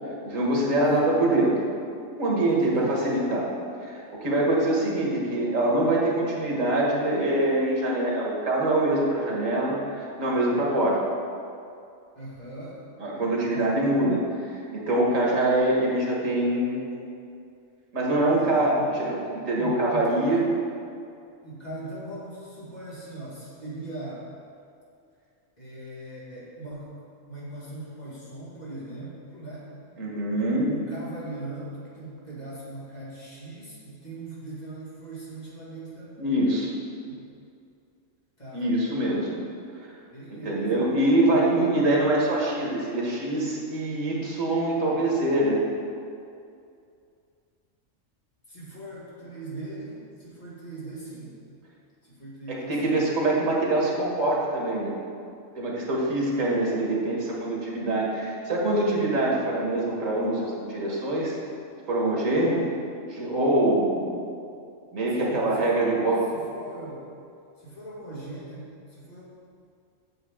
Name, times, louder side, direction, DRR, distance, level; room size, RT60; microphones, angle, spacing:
voice 1, 0.2-1.6 2.2-3.5 3.9-11.0 13.0-14.2 14.5-16.9 17.9-20.4 30.0-30.7 36.2-36.7 38.5-39.4 40.3-45.6 52.5-55.0 55.6-61.4 61.9-62.6 63.1-64.1 64.9-66.3, right 1 dB, 85° right, -3 dB, 1.9 m, -24 dB
voice 2, 2.5-3.0 12.2-12.8 13.5-13.7 18.3-18.9 19.5-20.4 21.4-24.3 25.6-26.9 27.3-29.7 30.6-36.4 37.1-37.2 38.4-38.7 40.1-41.0 48.5-51.4 52.0-53.0 65.1-66.0 66.3-67.1 67.6-69.2, right 2 dB, 30° left, -8 dB, 2.3 m, -40 dB
8.2 x 6.8 x 3.7 m, 2.5 s
omnidirectional pair, 1.3 m